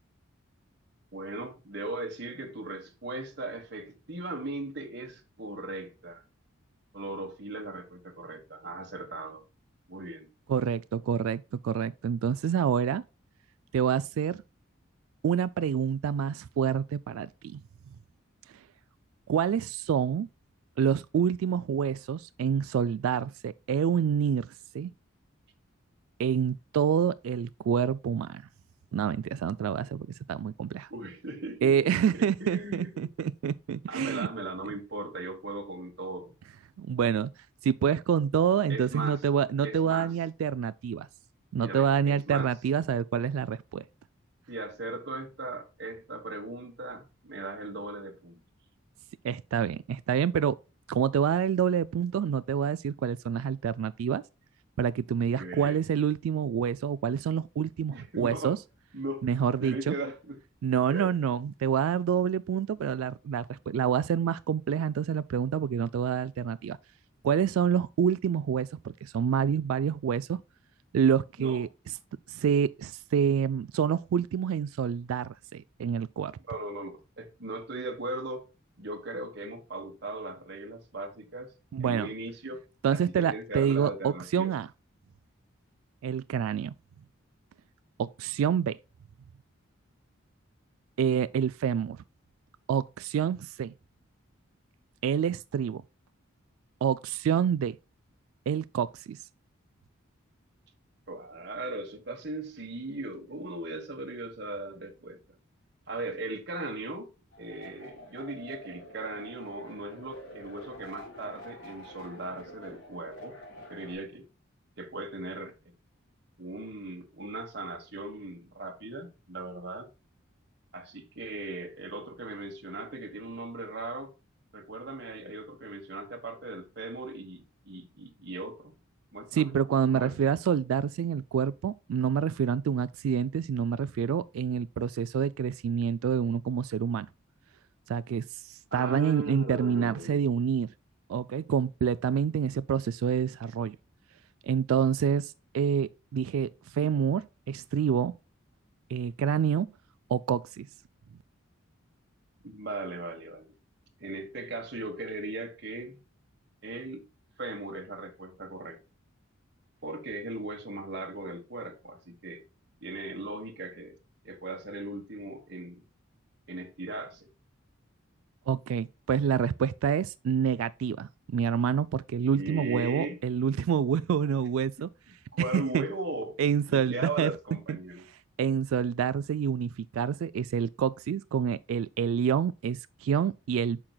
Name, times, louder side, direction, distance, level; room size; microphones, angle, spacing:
voice 1, 1.1-6.2 6.9-9.4 9.9-10.3 30.9-33.1 33.9-36.3 38.7-39.2 39.6-40.1 41.5-42.5 44.5-48.4 55.4-55.8 57.9-58.5 58.9-59.3 59.6-60.4 60.9-61.1 71.4-71.6 76.5-78.4 78.8-81.5 81.8-82.6 82.9-84.5 101.1-105.2 105.9-107.1 107.4-114.3 114.8-115.5 116.4-119.9 120.7-124.1 124.5-128.7 129.1-129.6 129.9-130.1 138.7-140.2 152.4-153.5 154.0-156.0 156.6-157.0 157.4-158.8 159.8-162.4 162.8-163.9 164.2-165.8 166.5-167.3 172.3-173.2 175.3-176.3 176.7-178.1, right 2 dB, 50° right, 1.3 m, -38 dB
voice 2, 10.5-13.0 13.7-14.4 15.2-17.6 19.3-20.3 20.8-24.5 24.7-24.9 26.2-28.4 28.9-30.9 31.6-34.3 36.8-37.3 37.6-41.1 41.5-43.8 49.2-50.6 50.9-54.2 54.8-58.6 59.2-59.9 60.6-66.8 67.2-70.4 70.9-71.9 72.3-76.4 81.7-82.1 82.8-84.7 86.0-86.7 88.0-88.8 91.0-92.0 92.7-93.7 95.0-95.8 96.8-97.8 98.5-99.2 129.3-137.1 137.9-140.7 141.1-143.8 144.4-148.1 148.9-149.7 150.1-150.7 168.5-174.9 175.5-175.9 176.4-177.3 177.7-177.8 178.4-183.8, right 8 dB, 80° right, 0.3 m, -27 dB
sound 1, 107.3-113.9, equal, 80° left, 3.6 m, -47 dB
8.7 x 6.0 x 2.3 m
head